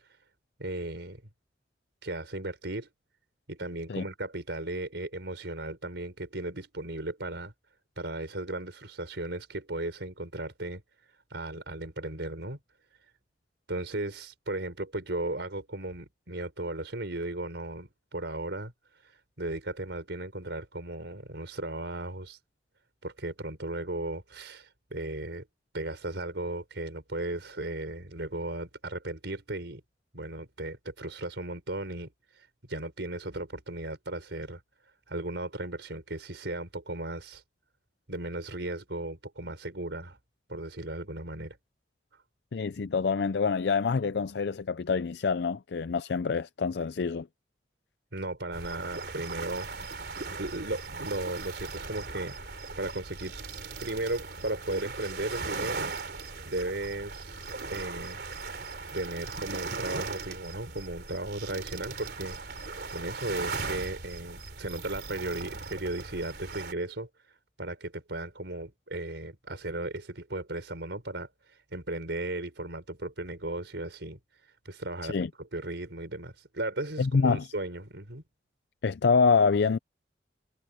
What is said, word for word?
eh, que hace invertir y también como Sí, el capital eh, eh, emocional también que tienes disponible para, para esas grandes frustraciones que puedes encontrarte al, al emprender, ¿no? Entonces, por ejemplo, pues yo hago como mi autoevaluación y yo digo, no, por ahora dedícate más bien a encontrar como unos trabajos, porque de pronto luego eh, te gastas algo que no puedes eh, luego a- arrepentirte y bueno, te, te frustras un montón y ya no tienes otra oportunidad para hacer alguna otra inversión que sí sea un poco más de menos riesgo, un poco más segura, por decirlo de alguna manera. sí, sí, totalmente. Bueno, y además hay que conseguir ese capital inicial, ¿no? Que no siempre es tan sencillo. No, para nada. Primero, lo, lo, lo cierto es como que para conseguir, primero, para poder emprender el dinero, debes eh, tener como un trabajo fijo, ¿no? Como un trabajo tradicional, porque en eso es que eh, se nota la periodi- periodicidad de tu ingreso para que te puedan como eh, hacer este tipo de préstamo, ¿no? Para emprender y formar tu propio negocio, así, pues trabajar a tu Sí, propio ritmo y demás. La verdad, sí es es como un más, sueño. Ujú. estaba viendo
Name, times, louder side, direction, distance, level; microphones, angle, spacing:
voice 1, 0.6-1.2 2.0-2.9 3.5-7.5 8.0-10.8 11.3-12.6 13.7-22.4 23.0-25.5 25.7-29.8 30.1-34.6 35.1-37.4 38.1-40.2 40.5-41.6 42.1-42.2 48.1-53.4 53.8-55.9 56.4-57.4 57.7-58.2 58.9-67.1 67.6-74.2 74.6-78.2, right 2 dB, 85° right, 4.4 m, -36 dB
voice 2, 42.5-47.3 75.0-75.3 77.0-77.5 78.8-79.8, left 5 dB, 70° left, 0.5 m, -26 dB
sound 1, 48.5-66.7, right 4 dB, 65° right, 3.5 m, -38 dB
head